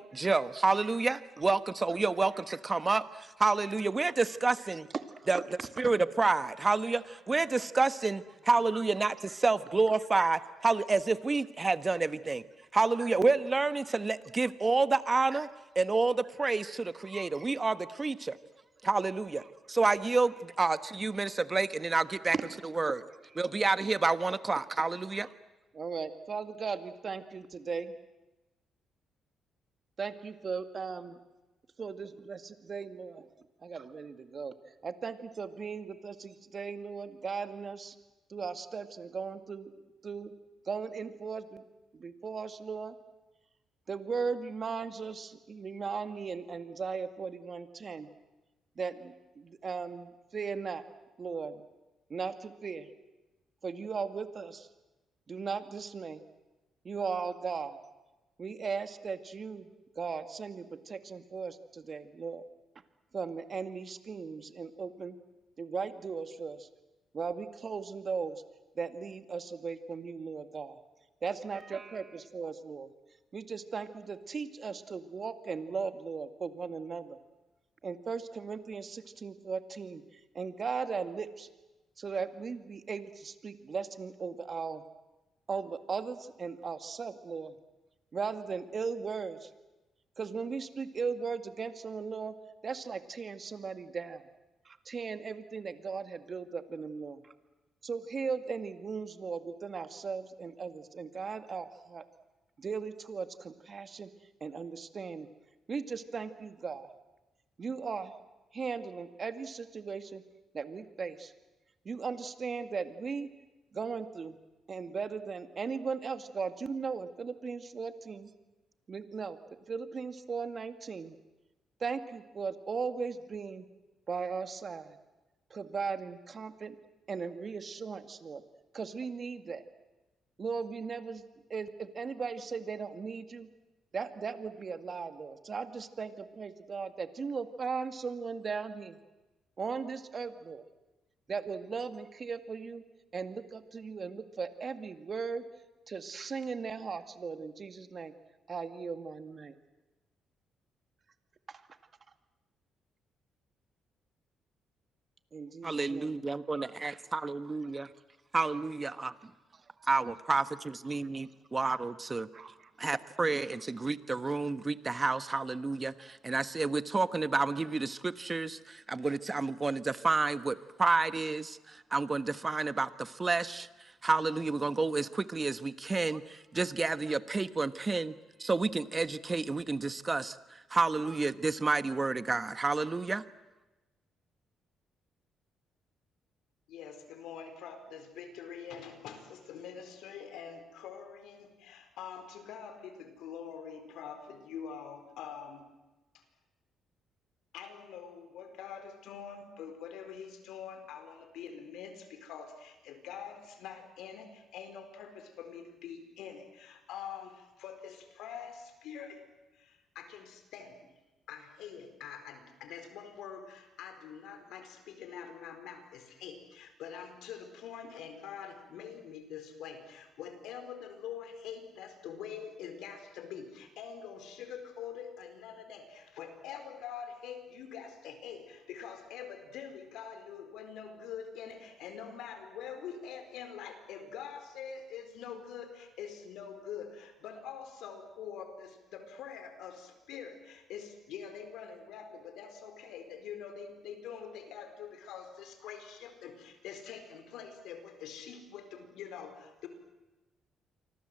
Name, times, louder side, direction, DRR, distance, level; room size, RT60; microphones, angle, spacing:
voice 1, 0.0-4.9 5.3-5.4 5.8-12.4 12.7-15.5 15.7-18.4 18.8-19.4 19.7-22.3 22.8-23.0 23.4-25.3 155.6-157.9 158.3-159.1 159.9-162.3 162.8-173.7 174.0-178.1 178.4-183.2, right 3 dB, 25° right, 13 dB, 1.3 m, -29 dB
voice 2, 4.9-5.4 5.8-5.9 15.1-15.2 16.4-16.5 17.1-17.3 22.3-22.4 25.7-27.9 30.0-31.2 31.8-33.3 33.6-34.5 34.8-38.0 38.3-39.7 40.0-40.3 40.7-41.6 41.9-43.0 43.9-48.1 48.8-50.8 51.2-51.6 52.1-52.9 53.6-54.7 55.3-56.2 56.8-57.8 58.4-59.7 60.0-62.4 63.1-65.2 65.6-66.7 67.1-68.4 68.8-70.8 71.2-72.9 73.3-77.2 77.8-81.5 82.0-84.8 85.5-87.6 88.1-89.5 90.2-92.3 92.6-94.2 94.7-97.3 97.8-102.0 102.6-104.1 104.4-105.3 105.7-106.9 107.6-108.1 108.5-110.2 110.5-111.3 111.8-113.3 113.7-114.4 114.7-118.3 118.9-119.4 119.7-121.2 121.8-123.7 124.1-125.0 125.5-126.8 127.1-128.4 128.7-129.7 130.4-131.2 131.5-133.5 133.9-139.0 139.6-140.6 141.3-142.8 143.1-145.4 145.9-148.1 148.5-149.5 151.5-151.6 155.3-156.2 156.9-157.1 159.8-159.9 161.8-161.9 162.3-162.7, right 5 dB, 40° right, 9 dB, 2.1 m, -37 dB
voice 3, 186.7-195.8 196.1-196.2 197.5-209.2 209.5-210.9 211.3-249.7, left 7 dB, 85° left, 8 dB, 4.4 m, -45 dB
28.5 x 24.5 x 7.9 m, 1.1 s
cardioid pair, 90°, 0 cm